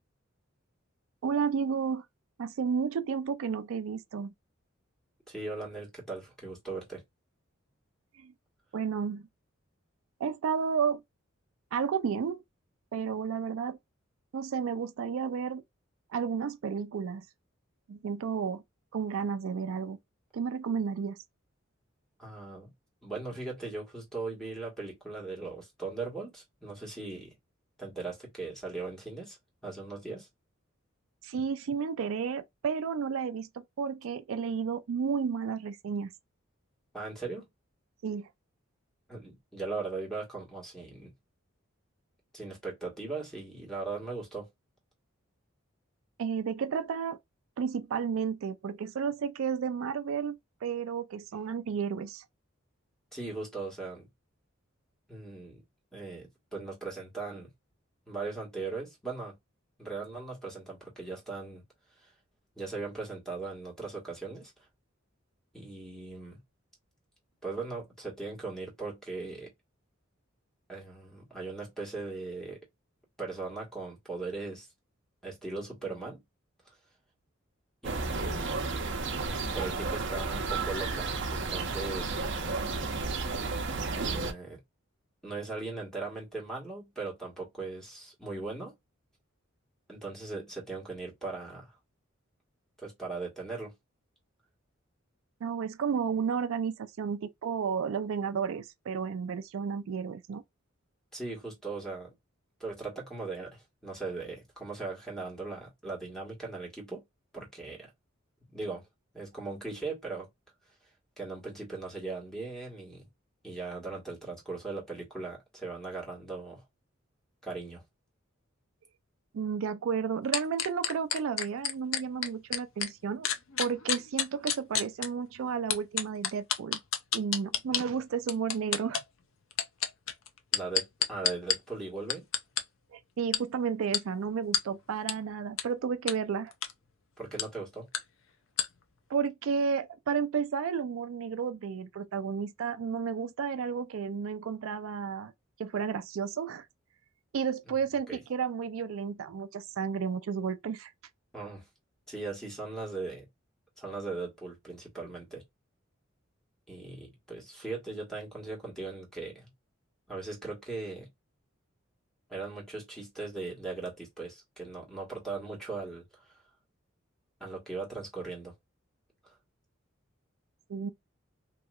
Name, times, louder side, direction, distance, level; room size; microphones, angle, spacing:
voice 1, 1.2-2.0 2.4-4.3 8.2-8.3 8.7-9.2 10.2-11.0 11.7-12.4 12.9-13.8 14.3-15.6 16.1-17.2 17.9-18.6 18.9-20.0 20.3-21.2 31.2-36.1 38.0-38.3 46.2-47.2 47.6-52.2 95.4-100.4 119.3-123.3 123.6-126.8 127.1-129.0 132.9-136.5 139.1-145.3 145.6-146.7 147.3-150.9 170.7-170.9, right 6 dB, 80° right, 0.4 m, -32 dB
voice 2, 5.3-7.0 22.2-22.7 23.0-27.3 27.8-29.4 29.6-30.3 36.9-37.5 39.1-41.1 42.3-44.5 53.1-54.1 55.1-55.6 55.9-57.5 58.1-59.3 59.8-61.6 62.0-62.1 62.6-64.5 65.5-66.4 67.4-69.5 70.7-72.6 73.2-74.7 75.2-76.2 77.8-78.7 79.5-82.1 83.7-84.6 85.2-88.7 89.9-91.7 92.8-93.7 101.1-102.1 102.6-107.0 107.3-107.9 108.5-108.8 109.1-110.3 111.2-113.1 113.4-116.6 117.4-117.8 130.5-132.2 137.2-137.9 148.1-148.2 151.3-151.7 152.1-153.3 153.8-155.4 156.7-159.5 160.1-161.1 162.3-166.4 167.4-168.5 169.2-169.3, right 3 dB, ahead, 1.4 m, -39 dB
sound 1, 77.8-84.3, right 3 dB, 60° right, 0.8 m, -32 dB
sound 2, 120.3-122.9 123.2-125.1 125.7-127.8 128.3-129.0 129.5-131.6 132.1-132.6 133.3-133.4 133.9-134.0 134.5-134.6 135.1-135.2 135.6-135.7 136.1-136.2 136.5-136.7 137.4-137.5 137.9-138.0 138.6-138.7, left 8 dB, 75° left, 0.6 m, -28 dB
3.1 x 2.7 x 2.3 m
head